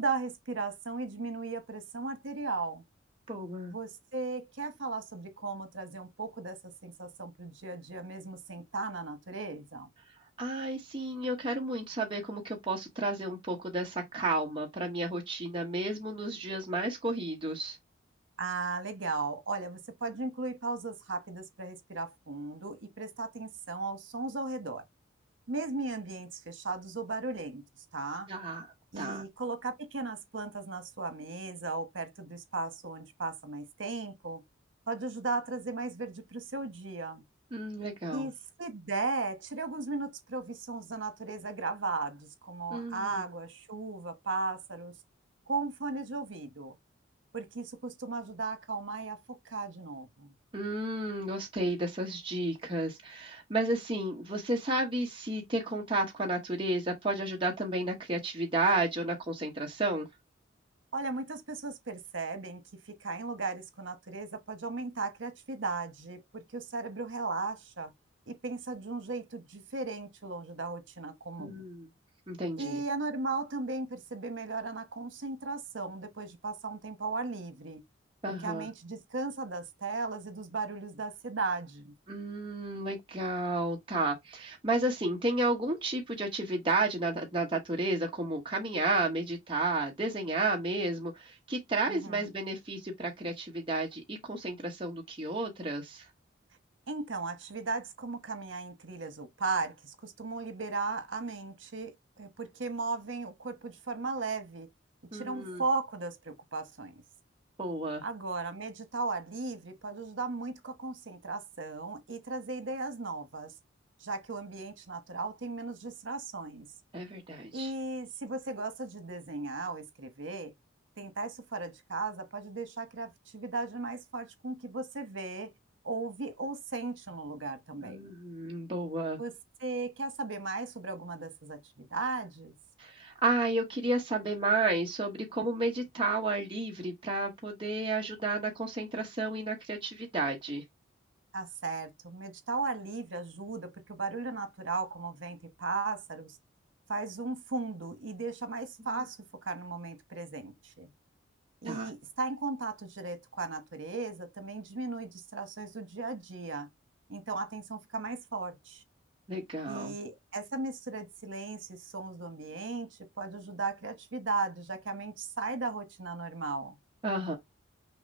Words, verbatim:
da respiração e diminuir a pressão arterial. Boa. Você quer falar sobre como trazer um pouco dessa sensação para o dia a dia, mesmo sem estar na natureza? Ai, sim, eu quero muito saber como que eu posso trazer um pouco dessa calma para minha rotina, mesmo nos dias mais corridos. Ah, legal. Olha, você pode incluir pausas rápidas para respirar fundo e prestar atenção aos sons ao redor, mesmo em ambientes fechados ou barulhentos, tá? Tá, tá. E colocar pequenas plantas na sua mesa ou perto do espaço onde passa mais tempo pode ajudar a trazer mais verde para o seu dia. Hum, E legal. se der, tire alguns minutos para ouvir sons da natureza gravados, como Hum. água, chuva, pássaros, com fone de ouvido, porque isso costuma ajudar a acalmar e a focar de novo. Hum, gostei dessas dicas. Mas assim, você sabe se ter contato com a natureza pode ajudar também na criatividade ou na concentração? Olha, muitas pessoas percebem que ficar em lugares com natureza pode aumentar a criatividade, porque o cérebro relaxa e pensa de um jeito diferente longe da rotina comum. Hum, entendi. E é normal também perceber melhora na concentração depois de passar um tempo ao ar livre, porque a Aham. mente descansa das telas e dos barulhos da cidade. Hum, legal, tá. Mas assim, tem algum tipo de atividade na na na natureza, como caminhar, meditar, desenhar mesmo, que traz mais Uhum. benefício para a criatividade e concentração do que outras? Então, atividades como caminhar em trilhas ou parques costumam liberar a mente, eh, porque movem o corpo de forma leve e tiram o Hum, foco das preocupações. boa. Agora, meditar ao ar livre pode ajudar muito com a concentração e trazer ideias novas, já que o ambiente natural tem menos distrações. É verdade. E se você gosta de desenhar ou escrever, tentar isso fora de casa pode deixar a criatividade mais forte com o que você vê, ouve ou sente no lugar também. Hum, boa. Você quer saber mais sobre alguma dessas atividades? Ah, eu queria saber mais sobre como meditar ao ar livre para poder ajudar na concentração e na criatividade. Tá certo. Meditar ao ar livre ajuda porque o barulho natural, como vento e pássaros, faz um fundo e deixa mais fácil focar no momento presente. Tá. E estar em contato direto com a natureza também diminui distrações do dia a dia, então a atenção fica mais forte. Legal. E essa mistura de silêncio e sons do ambiente pode ajudar a criatividade, já que a mente sai da rotina normal. Aham.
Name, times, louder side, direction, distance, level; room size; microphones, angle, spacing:
voice 1, 0.0-2.8 3.7-9.9 18.4-24.8 25.5-27.6 27.9-28.3 28.9-34.4 34.9-37.2 38.1-38.3 38.6-44.9 45.5-46.8 47.3-50.3 60.9-62.6 62.9-67.9 68.3-71.6 72.6-77.8 78.4-81.9 91.9-92.3 96.9-104.7 105.1-107.0 108.0-113.5 114.0-116.7 117.5-120.5 121.0-125.5 125.8-128.1 129.2-132.5 141.3-146.4 146.9-149.2 149.4-150.9 151.6-156.7 157.1-158.8 159.7-166.8, right 3 dB, 75° right, 1.2 m, -36 dB
voice 2, 3.3-3.7 10.4-17.8 28.3-28.7 29.0-29.2 37.5-38.3 42.7-43.2 50.5-60.1 71.4-71.9 72.3-72.8 78.2-78.7 82.1-96.1 105.1-105.6 107.6-108.0 116.9-117.7 127.8-129.2 132.8-140.6 148.9-149.1 151.6-151.9 159.3-159.9 167.0-167.4, right 2 dB, 25° right, 1.2 m, -32 dB
5.9 x 2.0 x 4.1 m
head